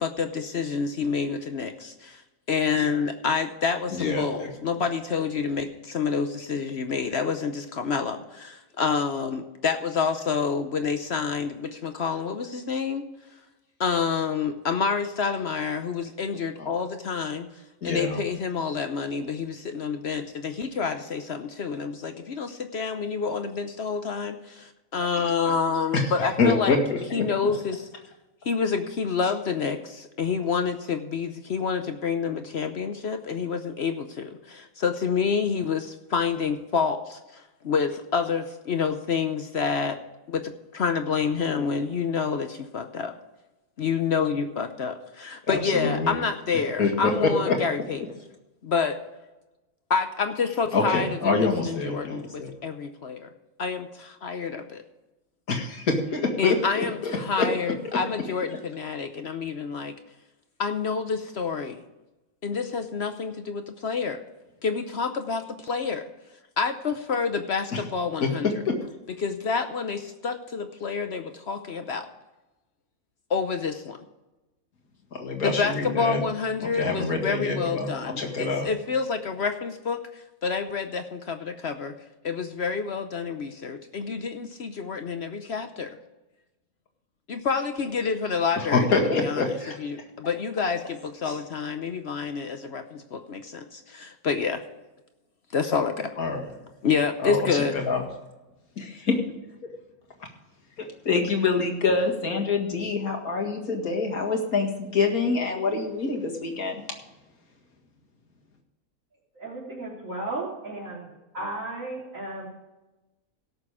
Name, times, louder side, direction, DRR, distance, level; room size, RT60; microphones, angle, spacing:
voice 1, 0.0-2.2 2.5-13.0 13.8-17.5 17.8-26.8 27.1-27.9 28.4-40.0 40.3-43.1 43.8-48.0 48.6-49.0 49.9-53.3 53.6-54.8 56.4-59.9 60.6-61.8 62.4-64.2 64.6-66.0 66.6-68.5 69.2-72.1 73.3-74.0 75.4-81.9 82.2-86.0 87.3-94.6 95.5-96.1 96.8-97.7, left 5 dB, 55° left, 7 dB, 0.9 m, -28 dB
voice 2, 3.9-4.5 16.6-16.7 17.8-18.2 25.9-27.5 29.2-29.3 45.5-46.2 46.8-47.6 48.0-48.1 50.7-52.5 55.5-57.1 57.4-57.5 67.7-67.8 68.2-68.3 68.7-68.8 75.1-76.2 76.7-78.7 88.6-89.8 91.2-91.4 96.2-96.5 97.2-98.0 98.8-99.2 100.8-106.8, left 4 dB, 90° left, 1 dB, 2.4 m, -26 dB
voice 3, 109.4-111.1 111.3-112.5, right 2 dB, 65° right, -4 dB, 4.1 m, -34 dB
17.0 x 6.7 x 4.8 m, 1.0 s
omnidirectional pair, 1.5 m